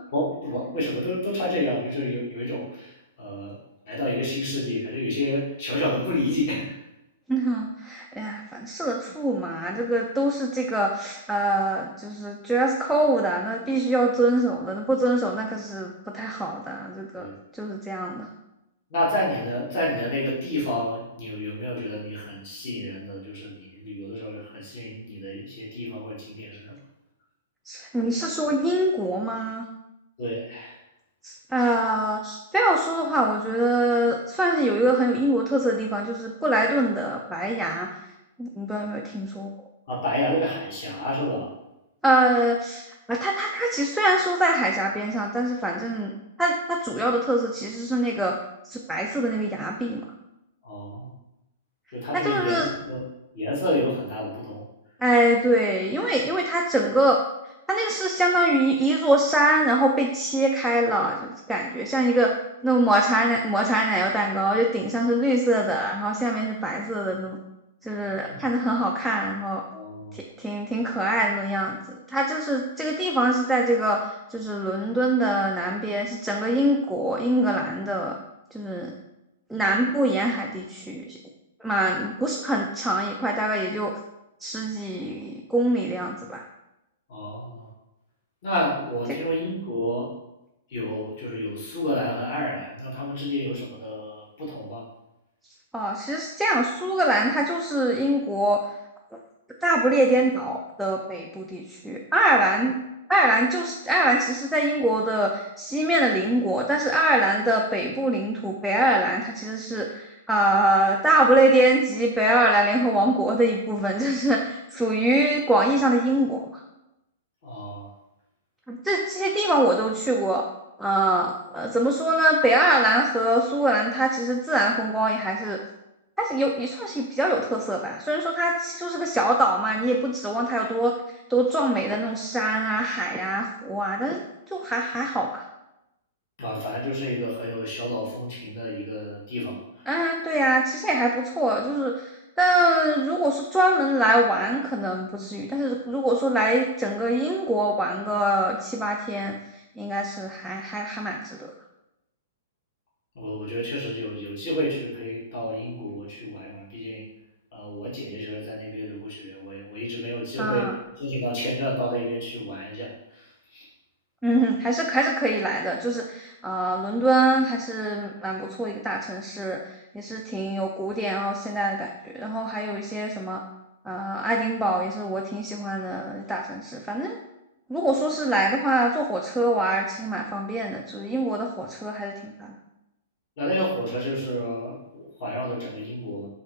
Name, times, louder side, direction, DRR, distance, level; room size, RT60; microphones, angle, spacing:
voice 1, 0.1-3.6 3.9-6.8 17.2-17.3 18.9-26.8 30.2-30.8 39.9-41.5 50.6-51.1 51.9-53.0 53.3-54.6 68.2-68.5 69.7-70.2 87.1-87.7 88.4-90.1 90.7-94.8 117.4-117.9 136.4-139.6 153.1-157.0 157.5-160.7 161.0-163.7 183.4-186.3, left 1 dB, 50° left, -6 dB, 1.2 m, -29 dB
voice 2, 7.3-17.3 17.5-18.3 27.7-29.6 31.2-38.0 38.4-39.5 42.0-46.1 46.4-48.4 48.6-50.0 52.1-52.7 55.0-57.2 57.7-62.3 62.6-67.4 67.8-69.6 70.1-78.1 78.5-78.9 79.5-81.2 81.6-83.9 84.4-86.4 89.1-89.2 95.7-98.6 99.6-102.7 103.1-116.6 118.7-120.4 120.8-125.6 126.2-131.0 131.3-135.4 139.9-151.5 160.4-160.7 164.2-171.9 172.1-173.4 173.8-177.2 177.7-182.6, right 1 dB, ahead, -2 dB, 0.4 m, -24 dB
4.1 x 2.6 x 2.6 m, 0.89 s
figure-of-eight pair, 105°, 0 cm